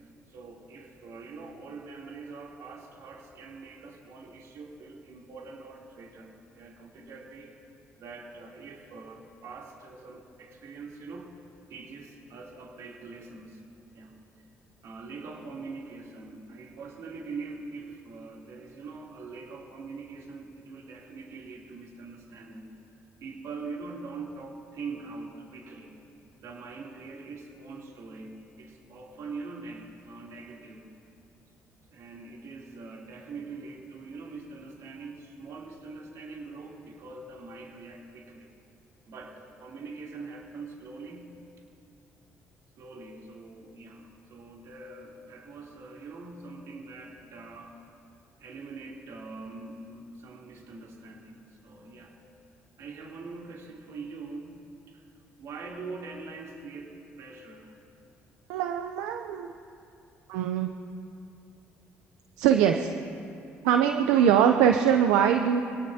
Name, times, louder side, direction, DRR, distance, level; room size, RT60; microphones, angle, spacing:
voice 1, 0.0-7.6 8.0-11.3 11.7-13.7 13.9-14.2 14.8-22.8 23.2-25.9 26.4-30.9 31.9-38.5 39.0-41.3 42.8-47.8 48.4-52.1 52.8-54.5 54.9-55.1 55.4-57.8, right 4 dB, 70° right, -2 dB, 3.3 m, -43 dB
voice 2, 58.5-59.5 60.3-60.7 62.4-62.9 63.6-65.6, right 9 dB, 90° right, 5 dB, 0.7 m, -22 dB
25.0 x 18.0 x 2.9 m, 2.6 s
supercardioid pair, 65°, 6 cm